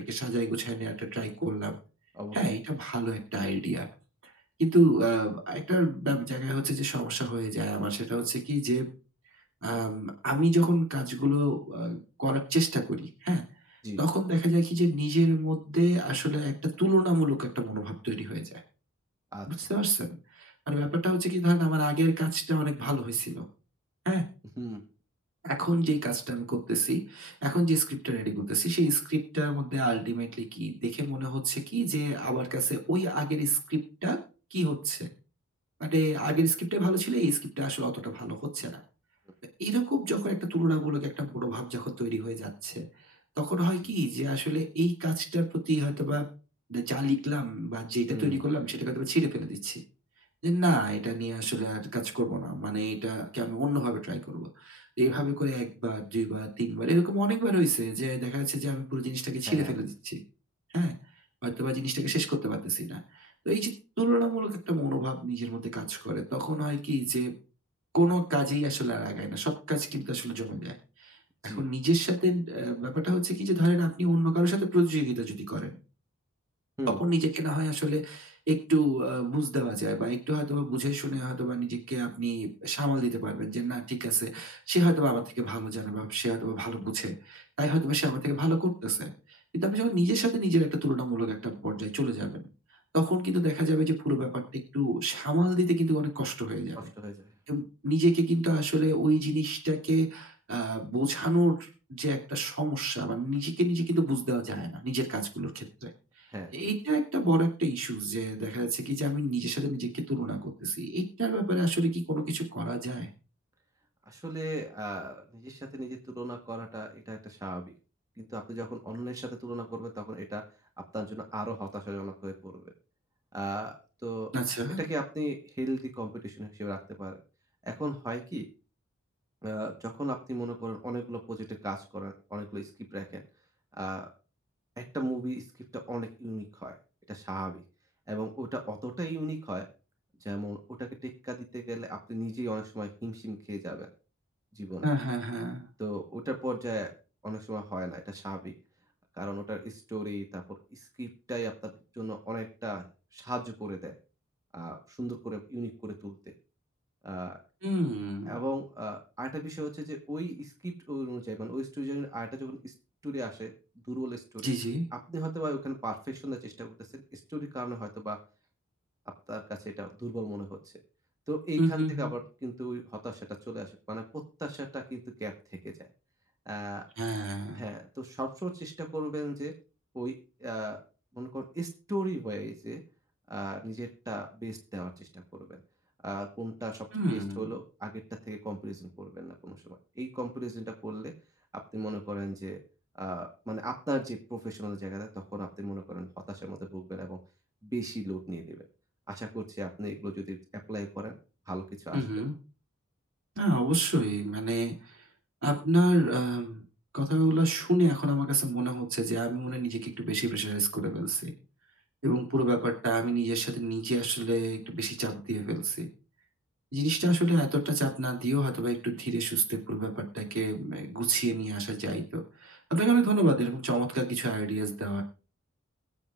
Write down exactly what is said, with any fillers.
থেকে সাজায় গুছায় নেওয়াটা ট্রাই করলাম। হ্যাঁ, অবশ্যই। এটা ভালো একটা আইডিয়া। কিন্তু আ আরেকটা ব্যাপ জায়গায় হচ্ছে যে সমস্যা হয়ে যায় আমার সেটা হচ্ছে কি যে আম আমি যখন কাজগুলো আ করার চেষ্টা করি, হ্যাঁ? জি। তখন দেখা যায় কি যে নিজের মধ্যে আসলে একটা তুলনামূলক একটা মনোভাব তৈরি হয়ে যায়। আচ্ছা। বুঝতে পারছেন? মানে ব্যাপারটা হচ্ছে কি ধরেন আমার আগের কাজটা অনেক ভালো হইছিল। হ্যাঁ? হুম, এখন যেই কাজটা আমি করতেছি, এখন যে স্ক্রিপ্টটা রেডি করতেছি, সেই স্ক্রিপ্টটার মধ্যে আল্টিমেটলি কি দেখে মনে হচ্ছে কি যে আমার কাছে ওই আগের স্ক্রিপ্টটা কি হচ্ছে? মানে আগের স্ক্রিপ্টটাই ভালো ছিল, এই স্ক্রিপ্টটা আসলে অতটা ভালো হচ্ছে না। তো এরকম যখন একটা তুলনামূলক একটা মনোভাব যখন তৈরি হয়ে যাচ্ছে, তখন হয় জি। কি যে আসলে এই কাজটার প্রতি হয়তোবা দে যা লিখলাম বা যেটা হুম, তৈরি করলাম সেটাকে হয়তোবা ছিঁড়ে ফেলে দিচ্ছি। যে না এটা নিয়ে আসলে আর কাজ করব না। মানে এটাকে আমি অন্যভাবে ট্রাই করব। এভাবে করে এক বার, দুই বার, তিন বার এরকম অনেকবার হইছে যে দেখা যাচ্ছে যে আমি পুরো জিনিসটাকে ছিঁড়ে হ্যাঁ, ফেলে দিচ্ছি। হ্যাঁ? হয়তোবা জিনিসটাকে শেষ করতে পারতেছি না। তো এই যে তুলনামূলক একটা মনোভাব নিজের মধ্যে কাজ করে, তখন হয় কি যে কোন কাজেই আসলে আর আগায় না। সব কাজ কিন্তু আসলে জমে যায়। জি। এখন নিজের সাথে অ্যা ব্যাপারটা হচ্ছে কি যে ধরেন আপনি অন্য কারো সাথে প্রতিযোগিতা যদি করেন, হুম, তখন নিজেকে না হয় আসলে একটু আ বুঝ দেওয়া যায় বা একটু হয়তোবা বুঝে শুনে হয়তোবা নিজেকে আপনি সামাল দিতে পারবেন যে, না ঠিক আছে, সে হয়তোবা আমার থেকে ভালো জানে বা সে হয়তোবা ভালো বুঝে। তাই হয়তোবা সে আমার থেকে ভালো করতেছে। কিন্তু আপনি যখন নিজের সাথে নিজের একটা তুলনামূলক একটা পর্যায়ে চলে যাবেন, তখন কিন্তু দেখা যাবে যে পুরো ব্যাপারটা একটু সামাল দিতে কিন্তু অনেক কষ্ট হয়ে যাবে। কষ্ট হয়ে যায়। এবং নিজেকে কিন্তু আসলে ওই জিনিসটাকে আ বোঝানোর যে একটা সমস্যা বা নিজেকে, নিজে কিন্তু বুঝ দেওয়া যায় না নিজের কাজগুলোর ক্ষেত্রে। হ্যাঁ, এইটা একটা বড় একটা ইস্যুস যে দেখা যাচ্ছে কি যে আমি নিজের সাথে নিজেকে তুলনা করতেছি। এইটার ব্যাপারে আসলে কি কোন কিছু করা যায়? আসলে আ নিজের সাথে নিজের তুলনা করাটা এটা একটা স্বাভাবিক। কিন্তু আপনি যখন অন্যের সাথে তুলনা করবেন তখন এটা আপনার জন্য আরো হতাশাজনক হয়ে পড়বে। আ তো আচ্ছা। এটাকে আপনি হেলথি কম্পিটিশন হিসেবে রাখতে পারেন। এখন হয় কি আ যখন আপনি মনে করেন অনেকগুলো প্রজেক্টে কাজ করেন, অনেকগুলো স্ক্রিপ্ট রাখেন। আ একটা মুভি স্ক্রিপ্টটা অনেক ইউনিক হয়। এটা স্বাভাবিক। এবং ওটা অতটাই ইউনিক হয় যেমন ওটাকে টেক্কা দিতে গেলে আপনি নিজেই অনেক সময় হিমশিম খেয়ে যাবেন জীবনে। হ্যাঁ, হ্যাঁ, হ্যাঁ। তো ওটার পর্যায়ে অনেক সময় হয় না। এটা স্বাভাবিক। কারণ ওটার স্টোরি তারপর স্ক্রিপ্টটাই আপনার জন্য অনেকটা সাহায্য করে দেয়। আ সুন্দর করে ইউনিক করে তুলতে। আ হুম। এবং আ আরেকটা বিষয় হচ্ছে যে ওই স্ক্রিপ্ট অনুযায়ী মানে ওই স্টোরি যখন আরেকটা যখন স্টোরি আসে, দুর্বল স্টোরি, জি, জি। আপনি হয়তোবা ওখানে পারফেকশন দেওয়ার চেষ্টা করতেছেন। স্টোরির কারণে হয়তোবা আপনার কাছে এটা দুর্বল মনে হচ্ছে। তো হু, এইখান হু, থেকে হু। আবার কিন্তু ওই হতাশাটা চলে আসে। মানে প্রত্যাশাটা কিন্তু গ্যাপ থেকে যায়। আ হ্যাঁ। হ্যাঁ, তো সবসময় চেষ্টা করবেন যে ওই আ মনে করেন স্টোরি ওয়াইজ এ আ নিজেরটা বেস্ট দেওয়ার চেষ্টা করবেন। আ কোনটা সবচেয়ে হুম। বেস্ট হলো আগেরটা থেকে কম্পারিজন করবেন না কোন সময়। এই কম্পারিজন টা করলে আপনি মনে করেন যে আ মানে আপনার যে প্রফেশনাল জায়গাটা তখন আপনি মনে করেন হতাশার মধ্যে ভুগবেন এবং বেশি লোড নিয়ে নিবেন। আশা করছি আপনি এগুলো যদি এপ্লাই করেন ভালো কিছু হু, হু। আসবে। না অবশ্যই মানে আপনার আম কথাগুলা শুনে এখন আমার কাছে মনে হচ্ছে যে আমি মনে হয় নিজেকে একটু বেশি প্রেশারাইজ করে ফেলছি। এবং পুরো ব্যাপারটা আমি নিজের সাথে নিজে আসলে একটু বেশি চাপ দিয়ে ফেলছি। জিনিসটা আসলে এতটা চাপ না দিয়েও হয়তোবা একটু ধীরে সুস্থে পুরো ব্যাপারটাকে মে গুছিয়ে নিয়ে আসা যাইত। আপনাকে অনেক ধন্যবাদ এরকম চমৎকার কিছু আইডিয়াস দেওয়ার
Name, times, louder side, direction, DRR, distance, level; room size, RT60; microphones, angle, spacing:
voice 1, 0.1-1.7 2.3-3.9 4.2-4.3 4.6-8.9 9.6-13.4 14.0-18.4 19.5-23.4 24.0-24.2 25.4-34.2 34.5-35.1 35.8-38.8 39.6-42.9 43.4-46.2 46.7-49.8 50.4-60.2 60.7-61.0 61.4-63.7 64.0-67.3 67.9-71.2 71.4-75.8 77.0-92.5 92.9-96.9 97.5-105.9 106.2-113.1 124.3-124.8 144.8-145.7 157.6-158.4 164.4-164.9 171.6-172.1 177.0-177.6 186.9-187.5 201.9-202.3 203.4-205.0 205.4-206.6 206.9-211.3 212.0-215.9 216.7-225.0, right 1 dB, 75° right, 2 dB, 2.5 m, -28 dB
voice 2, 48.1-48.4 59.4-59.8 71.4-71.6 76.8-77.0 96.7-97.3 106.3-106.6 114.1-117.8 118.2-120.4 120.9-122.6 123.3-124.4 124.8-127.2 127.6-128.5 129.4-133.2 133.8-134.1 134.8-135.4 135.7-136.8 137.1-137.6 138.1-139.7 140.2-143.9 144.5-144.8 145.8-146.9 147.2-148.5 149.2-153.9 154.5-156.3 157.0-157.4 158.3-162.7 163.0-163.5 163.9-164.5 165.1-168.2 169.3-170.7 171.3-175.9 176.4-176.9 177.5-179.5 179.9-180.1 180.4-180.8 181.1-182.8 183.3-185.6 186.0-186.9 187.1-191.1 191.7-192.6 193.0-197.2 197.6-198.6 199.1-200.4 200.7-201.2 201.5-202.2, right 1 dB, 15° right, 3 dB, 1.2 m, -37 dB
22.5 x 7.7 x 2.4 m, 0.34 s
head